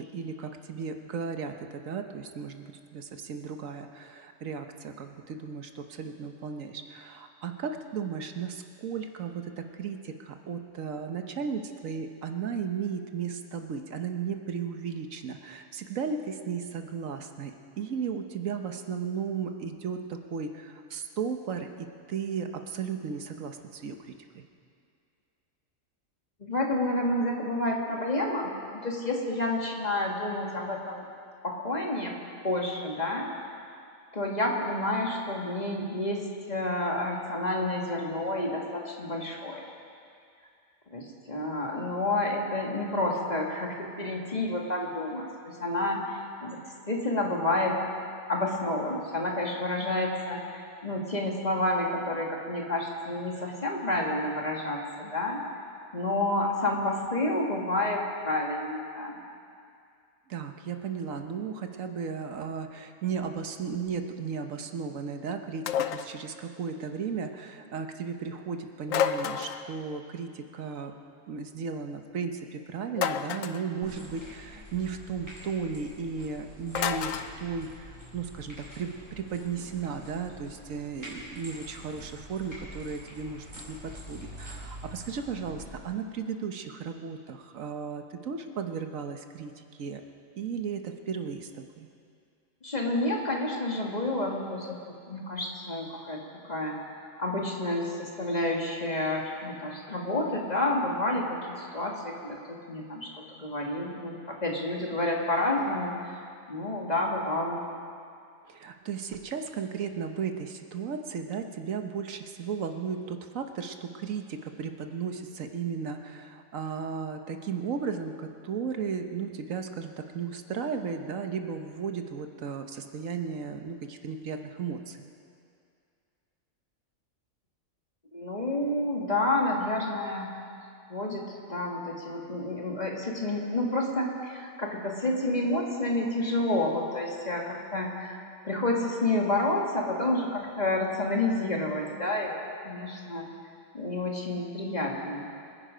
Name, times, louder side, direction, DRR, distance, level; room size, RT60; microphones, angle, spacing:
voice 1, 0.0-24.4 60.3-70.9 71.3-90.0 90.4-91.9 108.5-125.0, right 6 dB, 80° right, 6 dB, 1.3 m, -35 dB
voice 2, 26.4-28.5 28.8-31.1 31.4-32.1 32.4-33.3 34.1-36.2 36.5-39.6 40.9-46.6 46.9-47.7 48.3-55.4 55.9-59.2 92.6-94.8 95.1-96.8 97.2-106.2 106.5-107.6 128.1-130.3 130.9-143.3 143.7-145.2, left 2 dB, 30° left, -1 dB, 1.9 m, -29 dB
sound 1, 65.7-66.2 68.9-69.7 72.9-73.6 76.7-77.3, left 9 dB, 80° left, 1.0 m, -29 dB
sound 2, 73.8-85.7, equal, 40° right, 4.4 m, -46 dB
25.5 x 10.0 x 5.1 m, 2.4 s
omnidirectional pair, 1.4 m